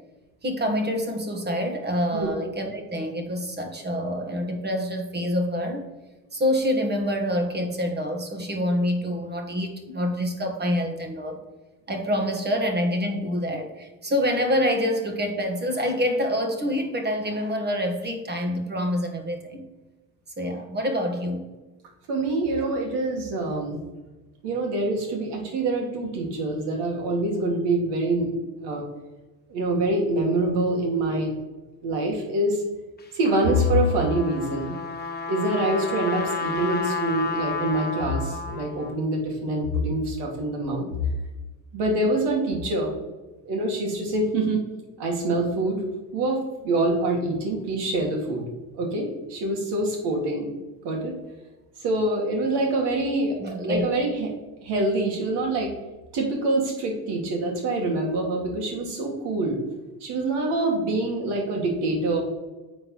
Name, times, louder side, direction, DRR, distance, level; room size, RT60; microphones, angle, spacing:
voice 1, 0.4-5.8 6.3-11.4 11.9-19.6 20.4-21.5 53.4-53.9, equal, 25° right, 5 dB, 1.6 m, -26 dB
voice 2, 22.1-23.8 24.4-28.8 29.5-31.3 31.8-32.6 33.1-34.7 35.3-40.8 41.7-43.0 43.4-44.6 45.0-45.8 46.1-48.4 48.8-50.5 50.8-51.2 51.8-54.3 54.6-55.7 56.1-59.6 60.0-62.2, right 2 dB, 65° right, 0 dB, 2.6 m, -25 dB
Trumpet, 33.0-38.9, left 4 dB, 20° left, 1.4 m, -32 dB
7.8 x 4.5 x 5.6 m, 1.1 s
supercardioid pair, 85°, 44 cm